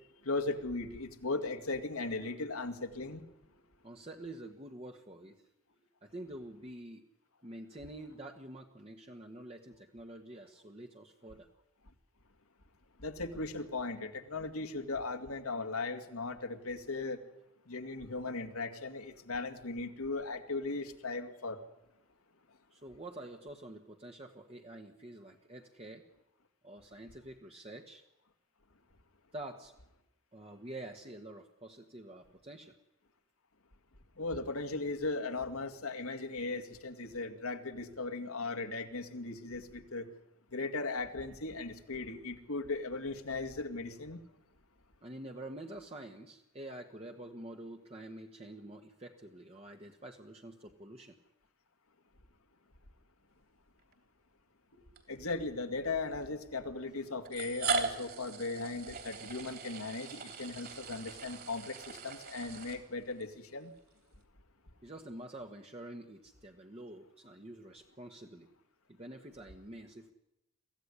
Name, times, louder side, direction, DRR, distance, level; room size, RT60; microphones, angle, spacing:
voice 1, 0.2-3.2 13.0-17.2 17.7-21.6 34.2-40.1 40.5-44.2 54.7-54.8 55.1-63.7, left 3 dB, 80° left, 6 dB, 2.3 m, -37 dB
voice 2, 3.8-5.4 6.0-7.0 7.4-11.5 22.7-26.0 26.6-28.0 29.3-29.7 30.3-32.7 45.0-51.1 64.8-68.5 68.9-70.1, right 1 dB, 30° right, 3 dB, 1.4 m, -47 dB
sound 1, 53.8-53.9 55.0-55.1 56.2-56.3 57.2-63.2, right 5 dB, 45° right, 3.2 m, -39 dB
23.5 x 15.5 x 10.0 m, 0.91 s
head